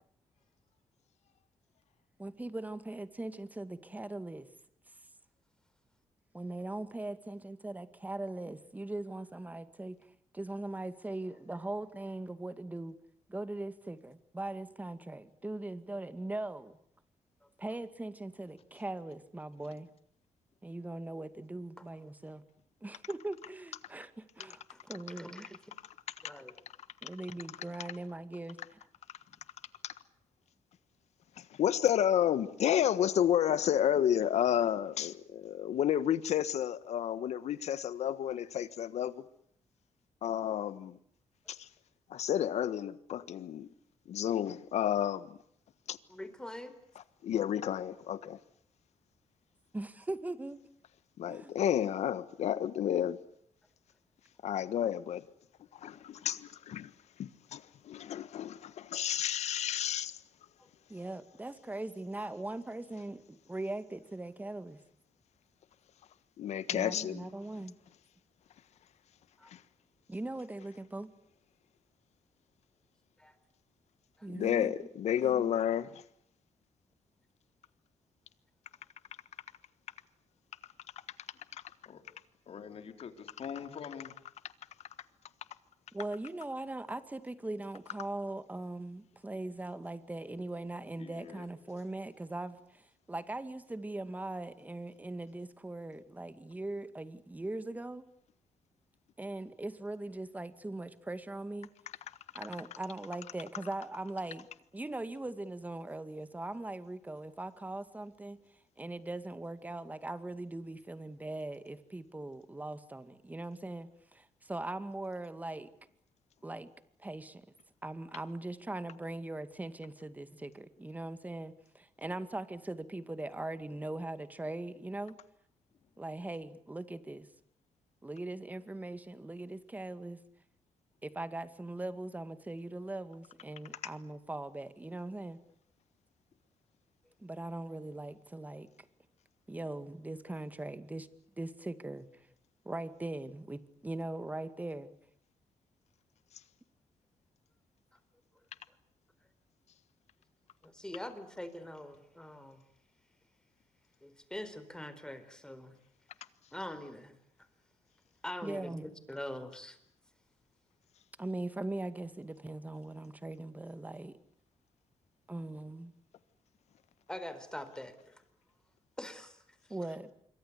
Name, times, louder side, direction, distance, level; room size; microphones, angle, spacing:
voice 1, 2.2-4.5 6.3-10.0 10.3-13.0 13.3-16.8 17.6-19.9 20.6-22.4 22.8-24.6 24.9-25.6 27.0-28.8 49.7-50.7 51.3-51.5 60.9-64.8 66.7-67.7 70.1-71.1 74.2-74.7 75.2-75.5 85.9-98.1 99.2-101.7 102.3-104.5 104.7-108.4 108.8-115.7 116.4-116.7 117.0-117.4 117.8-125.2 126.0-127.3 128.0-130.2 131.0-135.4 137.2-138.7 139.5-141.1 141.4-142.3 142.6-144.9 158.4-158.9 161.2-164.2 165.3-165.9 169.7-170.1, right 2 dB, 15° right, 2.2 m, -40 dB
voice 2, 25.2-25.7 26.2-26.5 41.4-41.5 46.1-46.8 69.4-69.5 73.2-73.3 74.2-74.3 120.3-120.4 150.6-152.6 154.0-155.8 156.5-157.2 158.2-159.8 167.1-168.2 169.0-169.4, left 1 dB, 5° left, 4.4 m, -44 dB
voice 3, 31.4-39.2 40.2-41.0 41.5-41.7 42.1-43.7 44.1-45.4 45.9-46.0 47.2-48.4 51.2-53.2 54.4-55.2 55.7-56.9 57.2-60.2 66.4-67.2 69.5-69.6 74.3-76.0, left 10 dB, 80° left, 1.4 m, -31 dB
voice 4, 82.5-84.1 91.0-91.5, left 7 dB, 60° left, 3.6 m, -44 dB
26.5 x 24.0 x 8.3 m
cardioid pair, 105°, 11 cm